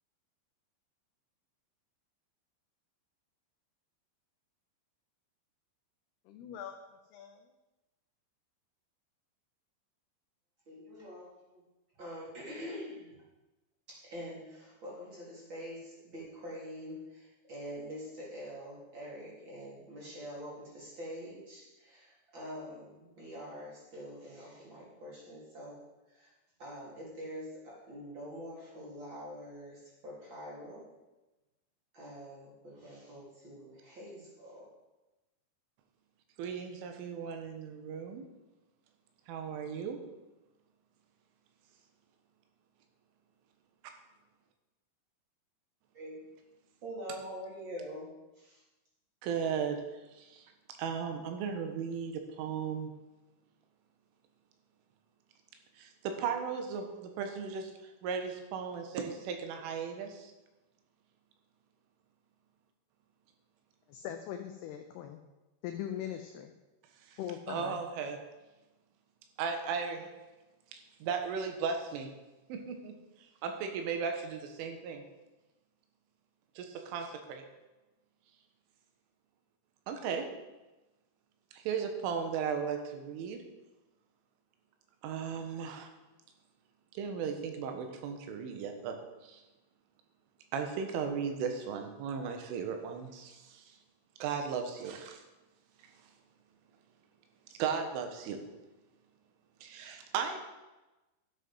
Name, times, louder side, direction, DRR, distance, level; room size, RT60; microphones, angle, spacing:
voice 1, 6.3-6.7 7.1-7.4 63.9-65.2 65.6-66.5 67.2-67.8, left 10 dB, 90° left, 6 dB, 2.2 m, -41 dB
voice 2, 10.7-11.2 11.5-11.6 12.0-13.2 13.9-25.8 26.1-26.3 26.6-30.9 31.9-34.7 45.9-46.2 46.8-48.1 48.4-48.6, equal, 25° right, -6 dB, 3.8 m, -45 dB
voice 3, 36.4-38.3 39.3-40.0 49.2-49.8 50.2-50.5 50.8-52.9 55.8-60.3 67.1-67.2 67.5-68.2 69.4-70.1 70.7-72.1 72.5-75.0 76.6-77.4 79.9-80.3 81.5-83.4 85.0-85.9 87.0-89.0 89.2-89.4 90.5-93.8 94.2-95.2 97.5-98.4 99.6-100.4, right 6 dB, 90° right, 5 dB, 3.8 m, -36 dB
12.5 x 7.7 x 5.5 m, 1.1 s
omnidirectional pair, 5.5 m